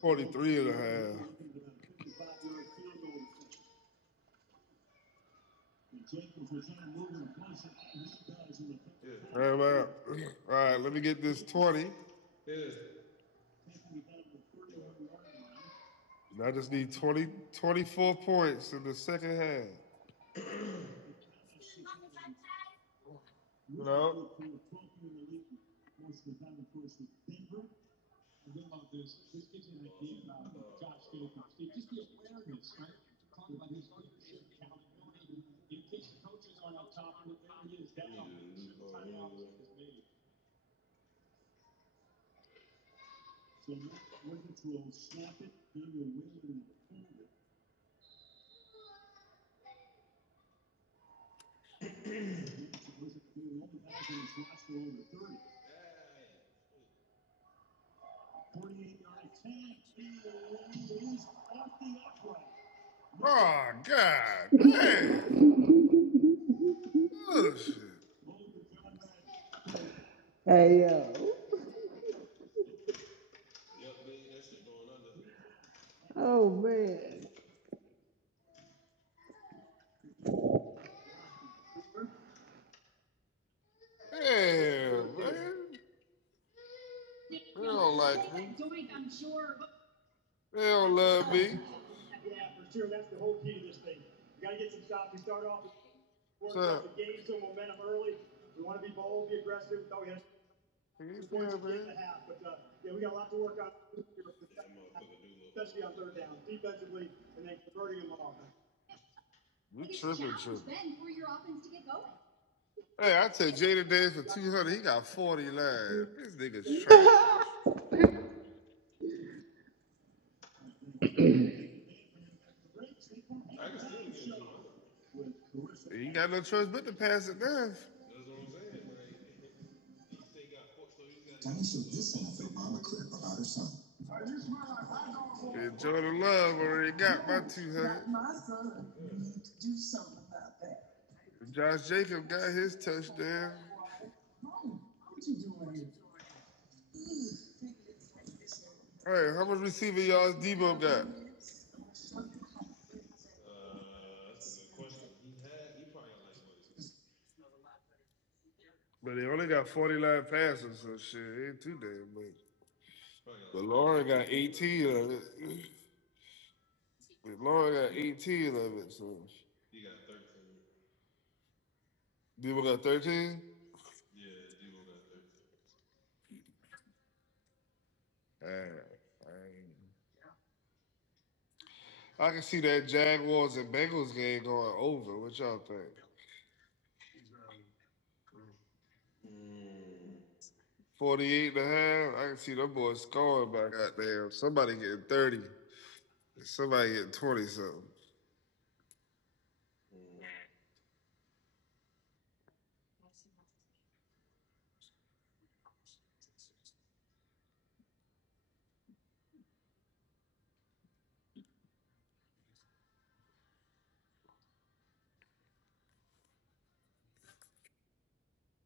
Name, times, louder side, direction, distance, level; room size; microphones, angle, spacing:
voice 1, 0.0-1.3 9.3-11.9 16.3-19.8 21.6-22.7 23.1-23.2 23.8-24.2 37.5-37.6 63.2-65.1 67.2-67.9 84.1-85.7 87.6-88.6 88.9-89.0 90.5-91.6 96.5-96.8 101.0-101.9 109.7-110.7 113.0-117.0 125.9-127.9 135.5-138.1 141.4-144.0 149.1-151.1 157.7-157.8 159.0-162.3 163.5-165.7 167.2-169.3 172.4-173.4 173.8-173.9 176.3-176.4 178.4-178.8 179.3-179.7 180.2-180.3 181.7-185.9 186.3-186.4 187.4-187.6 188.3-188.5 190.1-190.2 191.0-195.5 195.8-196.0 196.4-197.9 200.2-200.5, left 6 dB, 65° left, 0.4 m, -32 dB
voice 2, 0.6-1.5 2.2-3.1 5.9-8.8 9.7-9.8 13.9-14.2 14.6-14.7 21.6-21.7 23.7-25.4 26.0-26.6 26.8-26.9 27.3-27.7 28.5-30.5 30.8-31.3 31.6-32.9 33.4-33.9 34.2-34.3 35.7-36.1 36.4-37.4 37.6-38.1 43.7-43.9 44.3-44.4 44.6-45.3 45.8-46.6 46.9-47.0 48.1-48.9 53.4-53.7 54.7-55.4 58.0-62.4 63.2-63.3 64.5-67.5 68.3-68.6 70.5-71.3 71.7-72.2 72.6-72.7 76.2-77.3 80.2-80.9 81.9-82.1 84.9-85.3 87.6-87.8 88.1-89.7 91.2-91.4 92.0-94.0 94.4-95.7 96.4-98.2 98.6-100.2 101.2-104.0 105.6-107.1 107.3-108.5 109.8-112.1 115.9-116.1 116.6-118.1 119.0-119.4 121.0-122.0 122.8-122.9 123.3-123.6 124.3-124.4 125.1-126.2 131.4-136.0 136.6-136.7 137.1-137.4 137.8-139.3 139.6-140.8 143.1-144.1 144.4-144.8 145.2-145.9 146.9-147.7 148.5-148.7 150.6-151.0 151.4-151.6 151.9-152.6 152.9-153.0 154.4-154.6 156.8-156.9, right 5 dB, 60° right, 0.4 m, -33 dB
voice 3, 2.0-3.9 4.9-5.6 9.0-9.3 11.5-12.9 13.3-14.1 14.7-16.4 20.2-21.2 28.2-28.7 29.2-30.1 30.5-31.4 33.7-33.8 35.9-36.2 38.0-39.5 41.6-41.7 42.3-44.5 45.1-45.3 48.5-50.0 51.8-52.8 53.9-56.4 56.7-56.9 60.6-61.0 61.9-63.0 66.5-67.1 67.3-67.5 69.0-69.9 70.9-72.6 72.9-73.1 73.5-75.2 75.6-76.3 76.8-76.9 78.4-78.9 79.2-79.7 80.9-82.8 83.6-85.6 86.5-88.3 104.5-106.3 108.4-108.5 109.3-109.4 119.0-119.3 123.6-124.9 128.1-129.5 130.1-133.1 134.9-136.5 138.7-139.2 146.2-146.5 151.6-151.7 152.2-152.9 153.4-156.6 157.1-157.2 163.3-164.7 167.4-167.7 169.7-170.6 174.1-175.5 188.5-188.6 189.2-190.5 199.9-200.3, left 2 dB, 45° left, 2.4 m, -53 dB
21.0 x 14.0 x 4.4 m
head